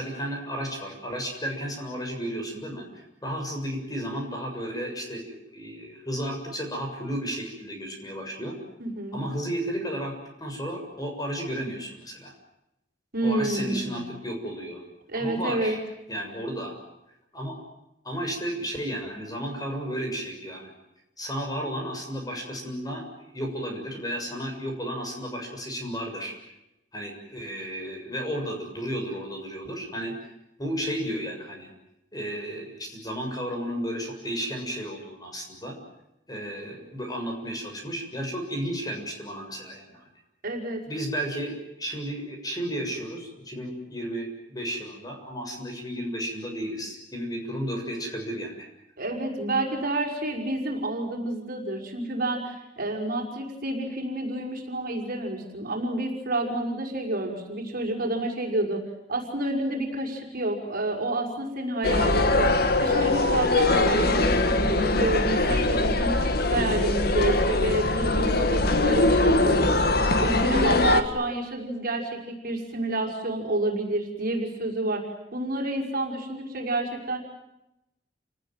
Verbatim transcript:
Bir tane araç var. Araç giderken sen o aracı görüyorsun değil mi? Daha hızlı gittiği zaman daha böyle işte e, hızı arttıkça daha flu bir şekilde gözükmeye başlıyor. Hı hı. Ama hızı yeteri kadar arttıktan sonra o aracı göremiyorsun mesela. O araç senin için Hmm. artık yok oluyor. Ama Evet, var. evet. Yani orada. Ama ama işte şey yani hani zaman kavramı böyle bir şey yani. Sana var olan aslında başkasında yok olabilir veya sana yok olan aslında başkası için vardır. Hani eee, ve oradadır, duruyordur, orada duruyordur. Hani bu şey diyor yani hani eee, işte zaman kavramının böyle çok değişken bir şey olduğunu aslında eee, böyle anlatmaya çalışmış. Ya çok ilginç gelmişti bana mesela yani. Hani Evet. biz belki şimdi şimdi yaşıyoruz iki bin yirmi beş yılında ama aslında iki bin yirmi beş yılında değiliz gibi bir durum da ortaya çıkabilir yani. Evet, belki de her şey bizim algımızdadır. Çünkü ben e, Matrix diye bir filmi duymuştum ama izlememiştim. Ama bir fragmanında şey görmüştüm. Bir çocuk adama şey diyordu. Aslında önünde bir kaşık yok. E, o aslında senin hayalin diyor. Ve çocuk çok haklıydı diyordu. Çünkü izleyici aslında tek hayalimiz değildir ve bunu kimse bize söyleyemez. Günümüzde hatta şu an yaşadığımız gerçeklik bir simülasyon olabilir diye bir sözü var. Bunları insan düşündükçe gerçekten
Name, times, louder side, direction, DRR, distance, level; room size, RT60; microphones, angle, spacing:
voice 1, 0.0-8.6 9.1-10.1 10.4-12.3 13.2-14.8 15.1-15.8 16.1-16.8 17.3-17.6 18.0-20.7 21.2-26.3 26.9-30.1 30.6-31.7 32.1-35.7 36.3-40.0 40.9-48.7, equal, 20° left, 2 dB, 7.0 m, -33 dB
voice 2, 8.8-9.2 13.1-14.0 15.1-15.8 40.4-40.8 49.0-58.8 59.1-69.8 70.2-75.0 75.3-77.2, right 2 dB, 55° right, 0 dB, 5.7 m, -29 dB
sound 1, 61.8-71.0, left 2 dB, 60° left, 2.0 m, -22 dB
30.0 x 19.5 x 9.1 m, 0.89 s
head